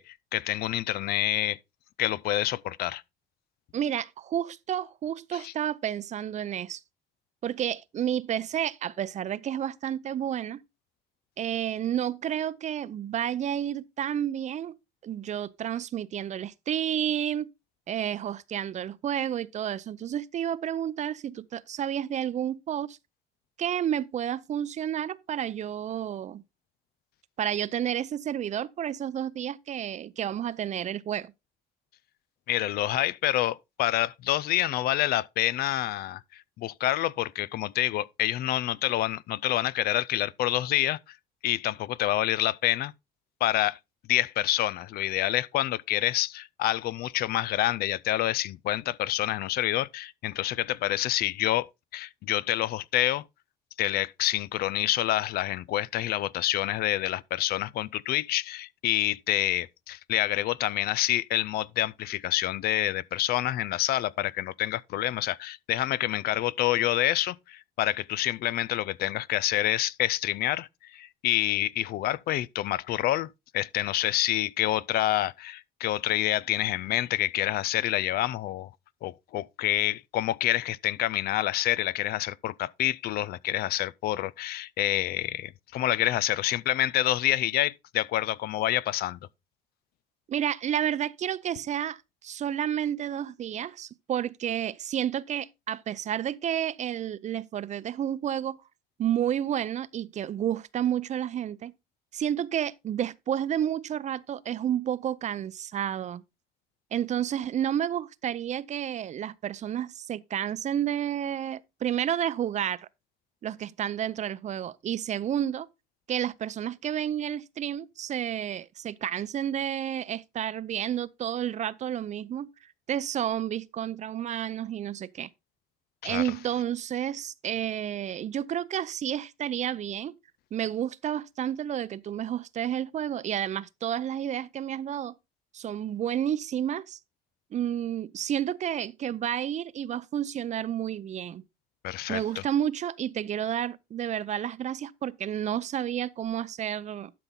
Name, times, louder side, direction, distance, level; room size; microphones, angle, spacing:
voice 1, 0.0-1.6 2.0-3.0 5.4-5.5 32.5-41.2 41.4-42.9 43.4-43.8 44.1-51.7 51.9-53.2 53.8-73.3 73.5-78.7 79.0-89.2 126.0-126.2 141.8-142.4, left 14 dB, 65° left, 0.4 m, -27 dB
voice 2, 3.7-6.8 7.4-10.6 11.4-14.8 15.0-17.5 17.9-23.0 23.6-26.4 27.4-31.3 90.3-98.6 99.0-101.7 102.1-106.2 106.9-112.9 113.4-115.7 116.1-122.5 122.9-125.3 126.0-130.1 130.5-135.1 135.5-137.0 137.5-141.4 142.1-147.1, right 10 dB, 45° right, 0.5 m, -30 dB
12.0 x 5.7 x 3.7 m
cardioid pair, 110°, 17 cm